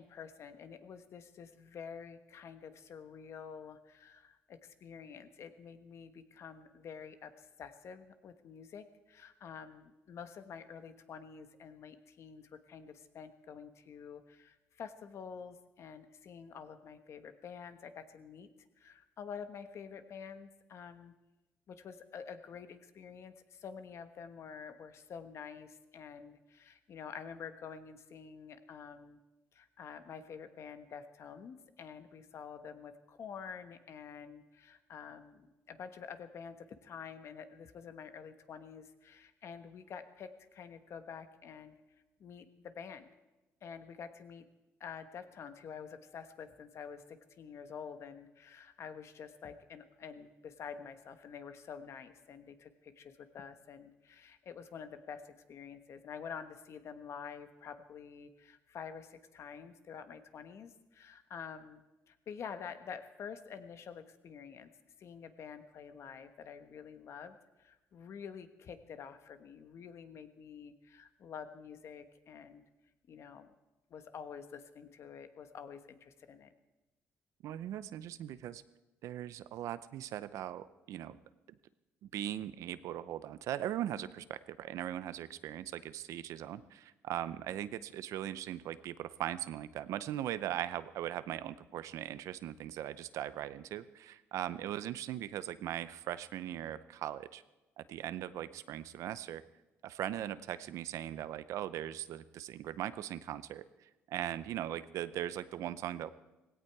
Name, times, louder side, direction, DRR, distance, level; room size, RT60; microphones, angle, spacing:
voice 1, 0.0-18.5 18.8-21.1 21.7-29.2 29.5-41.7 42.2-43.1 43.6-44.4 44.8-64.7 65.0-72.6 73.1-73.5 73.9-76.5, left 6 dB, 60° left, 9 dB, 1.3 m, -48 dB
voice 2, 77.4-78.6 79.0-81.2 81.5-81.6 82.0-97.4 97.8-99.4 99.8-106.1, right 12 dB, 80° right, 15 dB, 0.7 m, -39 dB
17.0 x 17.0 x 4.7 m, 1.1 s
cardioid pair, 85°, 5 cm